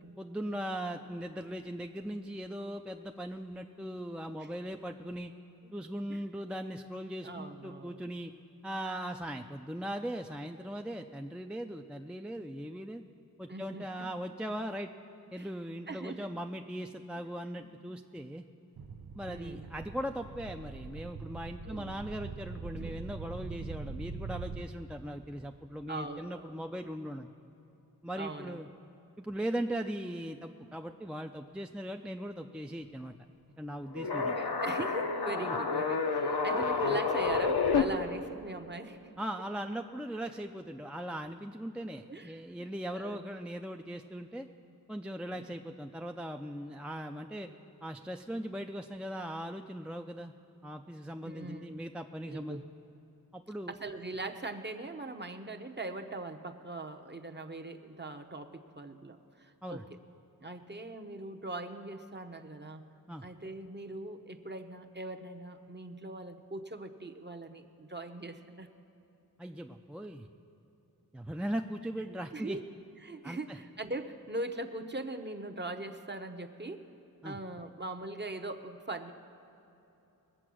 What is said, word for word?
పొద్దున్న నిద్ర లేచిన దగ్గర నుంచి ఏదో పెద్ద పనున్నట్టు ఆ మొబైలే పట్టుకుని చూసుకుంటూ దాన్ని స్క్రోల్ చేసుకుంటూ అవునవును. కూర్చొని ఆహ్, సాయం పొద్దున్న అదే, సాయంత్రం అదే, తండ్రి లేదు, తల్లి లేదు, ఏమీ లేదు. వచ్చావంటే ఆ! వచ్చావా రైట్ ఎళ్ళు ఇంట్లో కూర్చో మమ్మీ టీ ఇస్తే తాగు అన్నట్టు చూస్తే మరది అది హ్మ్. అది కూడా తప్పే మరి. మేము ఇప్పుడు మా ఇంట్లో మా నాన్నగారు వచ్చారనుకోండి మేము ఎన్నో గొడవలు చేసేవాళ్ళం. మీరు కూడా అలా చేసుంటారు నాకు తెలిసి. అప్పట్లో మీ అవును. చిన్నప్పుడు మొబైల్ ఉండుండదు. మరి ఇప్పుడు, అవును. ఇప్పుడు లేదంటే అది తప్పు. కాబట్టి వాళ్ళు తప్పు చేస్తున్నారు కాబట్టి నేను కూడా తప్పు చేసేయొచ్చనమాట. నా ఉద్దేశ్యం ఇది. Okay. Very good. Very good. అయితే మీకు రిలాక్స్ అయ్యారా? అలా అనేసి మీ అమ్మాయి? ఆ! అలా అన్నప్పుడు రిలాక్స్ అయిపోతుంటాం. అలా అనిపించుకుంటేనే ఎ ఎళ్లి ఎవరో ఓకే. ఒకళ్ళని ఏదో ఒకటి చేస్తూ ఉంటే కొంచెం రిలాక్స్ అయిపోతాం. తర్వాత హ్మ్, ఆహ్, అంటే ఆ స్ట్రెస్‌లోంచి బయటకొస్తాం కదా! ఆ ఆలోచనలు రావు కదా! ఆఫీస్‌కి సంబంధించింది, హ్మ్. మిగతా పనికి సంబంధించి అప్పుడు అసలు రిలాక్స్ అంటేనే మన మైండ్ అనేది డైవర్ట్ అవ్వాలి. పక్క ఏదైనా వేరే ద టాపిక్ వల్ల. ఓకే. అవునండి. అయితే మీరు డ్రాయింగ్ చేస్తా అన్నారు గదా! ఆ! అయితే మీరు ఎప్పుడైనా ఎవరినైనా మీ ఇంట్లో వాళ్ళని కూర్చోబెట్టి వాళ్ళని డ్రాయింగ్ చేసారా? అయ్య బాబోయ్! ఎవరినైనా కూర్చోబెట్టి డ్రాయింగ్ చేయి అంత అంటే నువ్వు ఇట్లా కూర్చో నేను నిన్ను డ్రా చేస్తానని జెప్పి ఆ! ఆహ్, మామూలుగా ఏదో ఫన్నీ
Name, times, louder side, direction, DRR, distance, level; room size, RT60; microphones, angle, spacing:
voice 1, 0.2-5.3 5.7-8.3 8.6-13.0 13.4-14.9 15.3-18.4 19.2-27.3 28.0-28.7 29.2-33.1 33.6-34.4 35.5-35.6 39.2-44.5 44.9-47.5 47.8-50.3 50.6-52.6 53.3-53.8 59.6-59.9 63.1-63.3 69.4-70.3 71.1-72.6 73.2-73.6 77.2-77.4, equal, 5° right, 4 dB, 0.4 m, -39 dB
voice 2, 7.2-8.0 13.5-14.1 15.4-15.5 15.9-16.3 17.6-17.7 19.3-19.7 21.6-22.0 22.7-23.0 25.9-26.6 28.2-28.6 34.2-39.1 42.1-43.2 45.3-45.5 51.2-51.7 52.2-52.6 53.7-59.9 60.4-62.9 63.2-68.7 72.3-72.6 73.0-76.8 77.2-79.1, right 2 dB, 30° right, 5 dB, 0.8 m, -41 dB
sound 1, 18.8-24.7, right 4 dB, 85° right, 0.7 m, -43 dB
sound 2, 34.0-37.8, left 4 dB, 85° left, 0.9 m, -29 dB
21.0 x 7.7 x 6.2 m, 3.0 s
wide cardioid pair, 65°, 37 cm